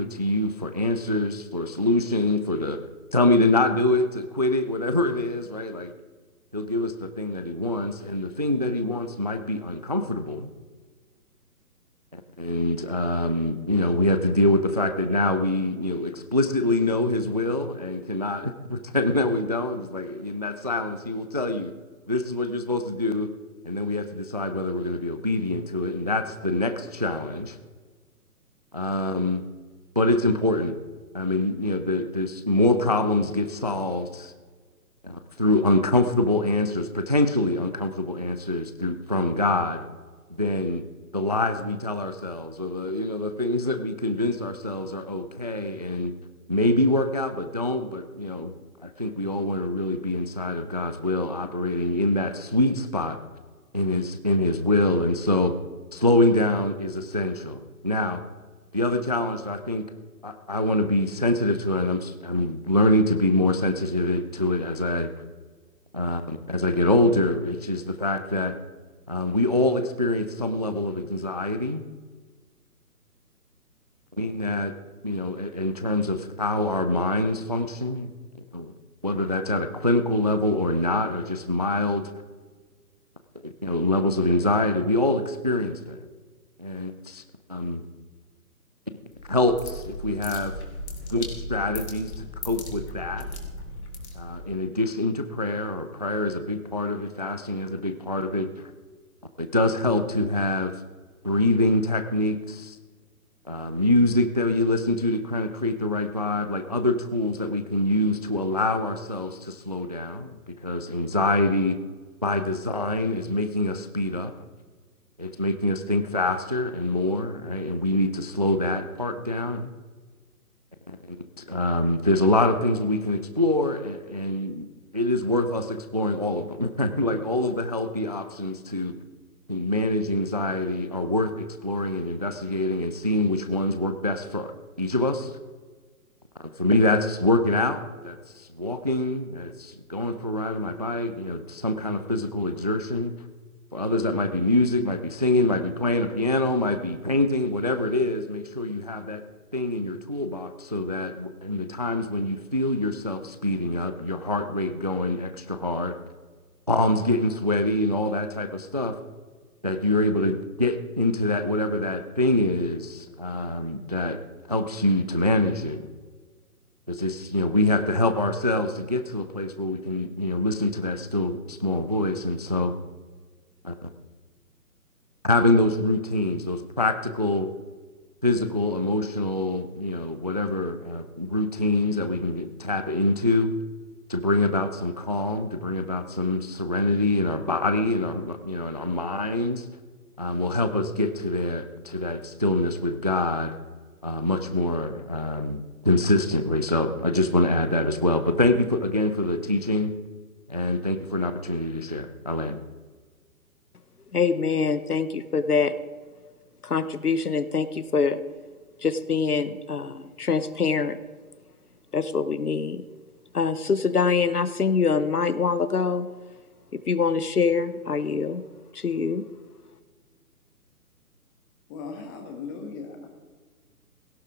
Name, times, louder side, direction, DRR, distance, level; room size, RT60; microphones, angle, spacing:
voice 1, 0.0-2.8 3.1-5.9 6.5-10.5 12.1-21.7 22.1-23.3 23.6-27.6 28.7-29.4 30.0-30.8 31.1-34.3 35.0-39.9 40.4-40.8 41.1-46.1 46.5-48.5 48.8-53.2 53.7-55.6 55.9-58.2 58.7-59.9 60.2-65.1 65.9-68.6 69.1-71.9 74.2-74.7 75.0-78.1 78.5-78.7 79.0-82.1 83.4-86.0 86.6-87.2 87.5-87.9 89.3-90.5 91.1-93.3 94.2-98.5 99.4-100.7 101.2-102.8 103.5-111.8 112.2-114.3 115.2-119.7 120.9-129.0 129.5-134.5 134.8-135.3 136.4-143.1 143.7-149.2 149.5-156.0 156.7-159.0 159.6-164.2 164.5-165.9 166.9-172.7 173.6-173.9 175.2-177.5 178.2-183.5 184.1-189.7 190.2-193.6 194.0-199.9 200.5-202.6, left 1 dB, 30° right, 9 dB, 0.4 m, -25 dB
sound 1, 89.1-94.5, left 1 dB, 45° left, 3.1 m, -37 dB
voice 2, 204.1-205.7 206.6-208.2 208.8-211.0 211.9-212.8 213.3-216.1 216.7-218.4 218.7-219.3, left 5 dB, 75° left, 14 dB, 1.0 m, -24 dB
voice 3, 221.7-223.1, left 5 dB, 15° left, 4 dB, 1.3 m, -37 dB
17.0 x 16.0 x 3.7 m, 1.5 s
figure-of-eight pair, 140°, 46 cm